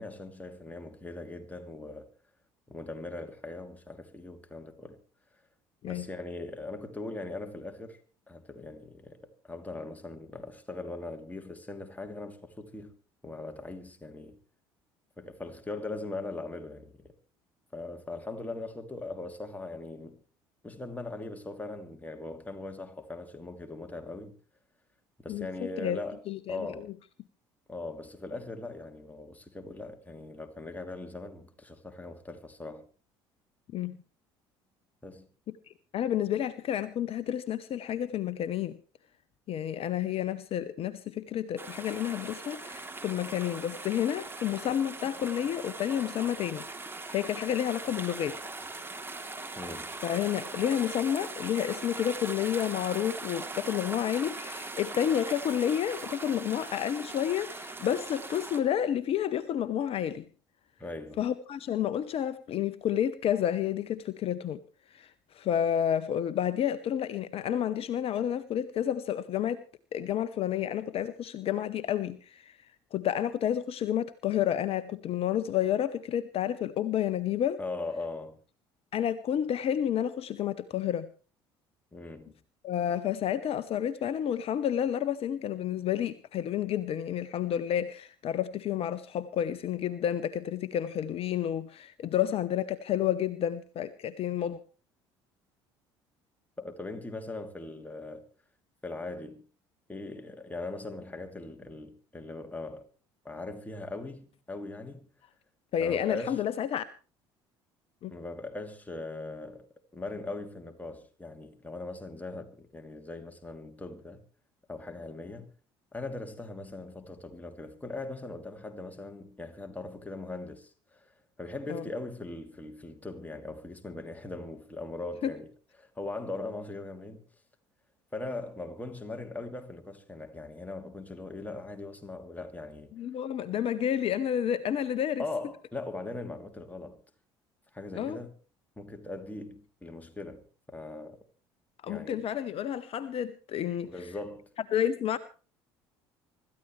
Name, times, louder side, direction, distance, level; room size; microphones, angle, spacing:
voice 1, 0.0-2.1 2.7-5.0 5.8-8.0 8.3-12.9 13.2-14.4 15.2-17.1 17.7-20.2 20.6-24.3 25.2-26.2 26.5-26.9 27.7-32.9 35.0-35.3 49.6-49.9 60.8-61.2 77.6-78.4 81.9-82.4 96.6-98.2 98.8-99.4 99.9-102.9 103.2-105.1 105.8-106.4 108.1-109.6 109.9-114.2 114.7-115.5 115.9-125.5 125.8-127.2 128.1-132.9 135.2-137.0 137.7-138.3 138.8-141.2 141.9-142.2 143.8-144.5, left 2 dB, 10° left, 2.8 m, -40 dB
voice 2, 26.3-26.7 33.7-34.0 35.7-38.8 39.5-46.6 47.1-48.4 50.0-60.2 61.2-64.6 64.9-69.6 69.9-77.6 78.9-81.1 82.6-94.6 105.7-106.8 108.0-108.1 121.7-121.8 125.2-125.3 132.9-135.2 137.9-138.2 141.8-143.9 144.7-145.2, left 10 dB, 45° left, 0.8 m, -30 dB
sound 1, 41.6-58.6, right 3 dB, 15° right, 3.1 m, -40 dB
25.5 x 13.5 x 3.2 m
figure-of-eight pair, 60°, 13 cm